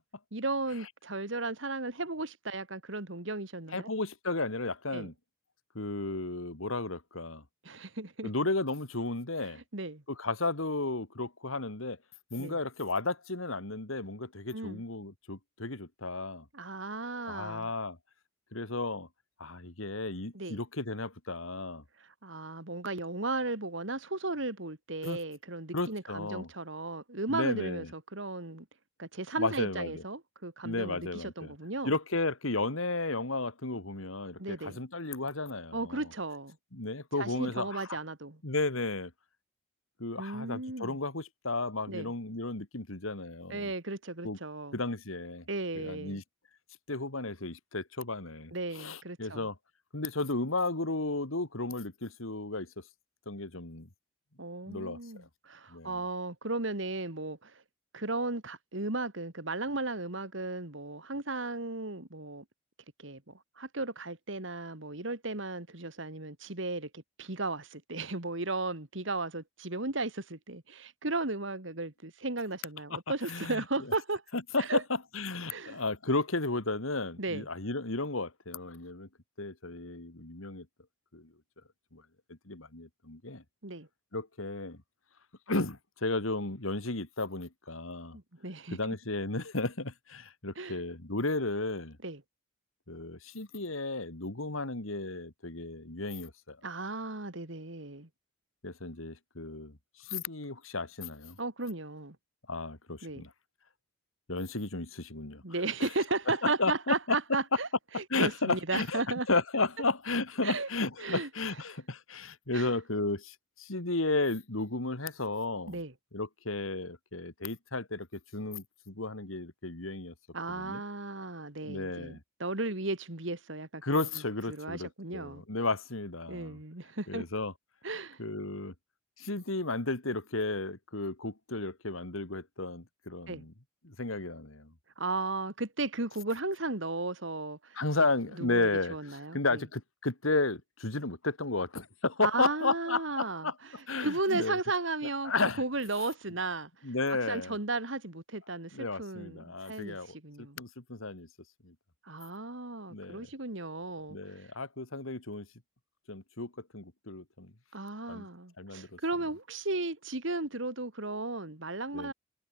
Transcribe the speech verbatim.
이런 절절한 사랑을 해 보고 싶다 약간 그런 해 동경이셨나요? 보고 싶다가 아니라 예. 약간 그 뭐라 그럴까. 그 노래가 너무 좋은데 네. 그 가사도 그렇고 하는데 뭔가 네. 이렇게 와 닿지는 않는데 뭔가 되게 음. 좋은 거 좋 되게 좋다. 아. 아 그래서 '아 이게 이 네. 이렇게 되나 보다.' 아 뭔가 영화를 보거나 소설을 볼 그렇 때 그런 느끼는 그렇죠. 감정처럼 음악을 네네. 들으면서 그런 그러니까 제삼 자 맞아요, 맞아요. 입장에서 그 네 감정을 맞아요, 느끼셨던 맞아요. 거군요. 이렇게, 이렇게 연애 영화 같은 거 보면 이렇게 네네. 가슴 떨리고 어 하잖아요. 그렇죠. 네 그거 자신이 보면서 '아' 경험하지 않아도. 네네. 그 '아 나도 저런 음. 거 하고 싶다.' 막 네. 이런 이런 느낌 들잖아요. 예 그렇죠, 뭐 그 그렇죠. 당시에 그 한 예. 이십 십 대 후반에서 이십 대 초반에. 네 그렇죠. 그래서 근데 저도 음악으로도 그런 걸 느낄 수가 있었던 게 좀 어. 놀라웠어요. 네. 아 그러면은 뭐 그런 가 음악은 그 말랑말랑 음악은 뭐 항상 뭐 이렇게 뭐 학교를 갈 때나 뭐 이럴 때만 들으셨어요? 아니면 집에 이렇게 비가 왔을 때 뭐 이런 비가 와서 집에 혼자 있었을 때 그런 음악을 드 생각나셨나요? 어떠셨어요? 아 그렇게보다는 이 네. 아 이런 이런 것 같아요. 왜냐하면 그때 저희 유명했던 그 저 저 뭐야 애들이 많이 했던 게 네. 이렇게 제가 좀 연식이 있다 보니까 음 네. 그 당시에는 이렇게 노래를 네. 그 CD에 녹음하는 게 되게 유행이었어요. 아 네네. 그래서 인제 그 CD 혹시 아시나요? 어 그럼요. 아 네. 그러시구나. 연식이 좀 있으시군요. 네. 그렇습니다. 그래서 그 시 CD에 녹음을 해서 네. 이렇게, 이렇게 데이트할 때 이렇게 주는 주고 하는 게 이렇게 유행이었었거든요. 아 네. 네. 인제 "너를 위해 준비했어." 약간 그런 그렇죠, 뜻으로 그렇죠, 하셨군요. 그렇죠. 네 맞습니다. 예. 그래서 그 CD 만들 때 이렇게 그 곡들 이렇게 만들고 했던 네. 그런 생각이 나네요. 아 그때 그 곡을 항상 넣어서 이제 항상 누구에게 네. 주었나요? 근데 아직 네. 그 그때 주지를 못했던 것 같아요. 아. 그분을 네. 상상하며 그 곡을 넣었으나 막상 네. 전달을 하지 못했다는 네 맞습니다. 슬픈 아 사연이 되게 어 있으시군요. 슬픈, 슬픈 사연이 있었습니다. 아 네. 그러시군요. 네. 아 그 상당히 좋은 시 좀 주옥 같은 곡들로 참 만 아. 잘 그러면 만들었었는데. 혹시 지금 들어도 그런 말랑말 네.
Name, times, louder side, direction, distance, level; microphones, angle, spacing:
voice 1, 0.3-3.9 4.9-5.1 7.6-8.3 9.5-10.0 12.4-12.6 14.5-14.8 16.5-17.7 20.3-20.6 22.0-28.6 29.0-31.9 34.4-34.8 35.7-36.6 37.2-38.4 40.2-41.0 41.9-42.1 43.5-44.8 45.5-46.2 48.5-49.5 54.4-57.6 57.9-62.4 63.0-74.2 74.6-74.8 75.5-75.8 77.2-77.4 83.6-83.9 88.1-88.9 90.6-90.8 92.0-92.2 96.6-98.1 101.4-102.2 103.0-103.3 105.4-107.7 108.0-109.3 110.4-110.7 111.0-111.3 112.5-112.7 115.7-115.9 120.3-124.1 124.5-125.4 126.3-127.2 127.8-128.2 133.3-133.4 135.0-137.8 138.4-139.6 142.2-143.5 144.0-145.3 145.6-146.7 147.3-150.6 152.0-154.4 157.7-162.1, right 2 dB, 65° right, 2.7 m, -35 dB
voice 2, 3.7-5.1 5.7-7.4 8.2-9.6 10.1-12.0 12.3-16.4 17.3-18.0 18.5-19.1 19.4-21.8 25.0-25.2 25.7-26.5 27.3-27.9 29.4-30.0 30.6-31.5 31.8-36.1 36.7-38.0 38.4-39.1 40.0-43.7 44.2-44.4 44.7-45.4 45.8-46.2 46.9-49.5 49.9-52.7 53.3-53.9 54.7-55.0 55.7-56.0 72.9-73.0 73.3-73.6 74.3-74.6 75.1-79.1 79.4-80.7 81.1-81.3 81.9-82.0 82.5-83.4 84.1-84.8 85.5-88.2 88.7-92.0 92.9-96.6 98.6-101.4 102.5-103.3 104.3-105.4 106.4-107.2 108.1-109.0 109.3-115.8 116.1-120.1 120.5-120.8 121.6-122.2 123.8-126.6 127.1-127.5 128.2-128.7 129.2-133.5 133.8-134.7 137.8-143.5 143.9-144.6 145.2-145.6 146.8-147.6 148.7-150.1 150.6-151.3 151.6-151.7 152.9-153.3 154.1-155.5 156.1-157.5 158.1-158.3 158.6-159.0 161.9-162.1, left 3 dB, 85° left, 2.7 m, -33 dB
head